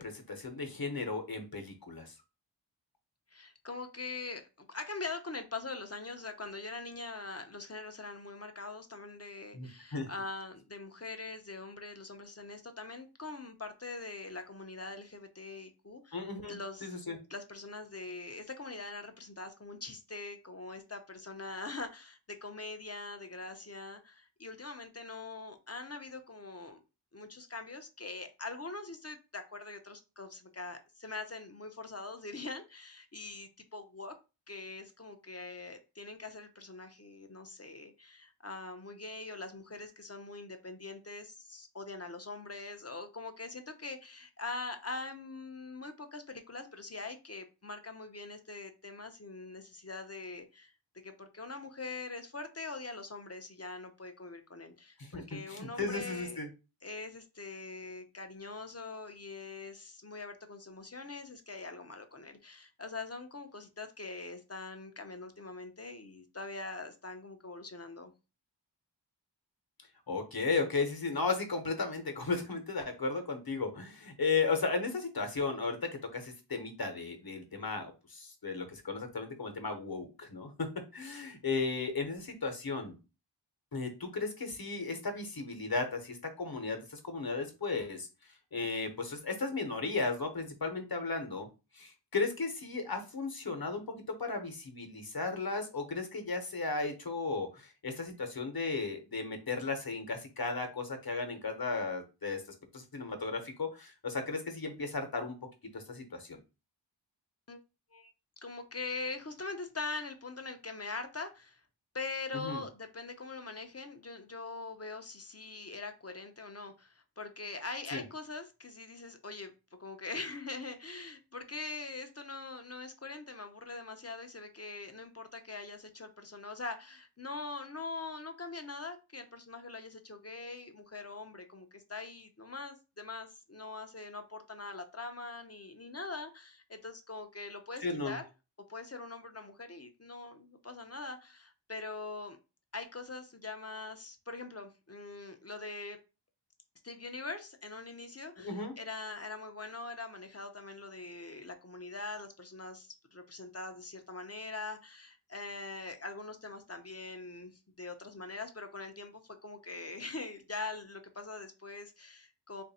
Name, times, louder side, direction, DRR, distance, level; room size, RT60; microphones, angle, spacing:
voice 1, 0.0-2.1 9.5-10.1 16.1-17.2 55.0-56.5 70.1-80.7 80.9-83.0 83.7-88.1 88.5-91.5 91.7-102.4 102.7-105.4 105.7-106.4 112.3-112.6 117.9-118.0 137.8-138.2 148.4-148.7, left 4 dB, 50° left, 6 dB, 1.0 m, -35 dB
voice 2, 3.3-17.0 17.3-26.8 27.1-34.1 34.5-50.7 51.0-56.4 56.8-68.1 107.5-107.6 107.9-108.1 108.4-111.6 111.9-119.5 119.8-138.2 138.7-142.4 142.7-146.0 146.8-162.6, left 3 dB, 35° left, 7 dB, 0.6 m, -43 dB
3.2 x 2.6 x 4.1 m, 0.29 s
wide cardioid pair, 45°, 45 cm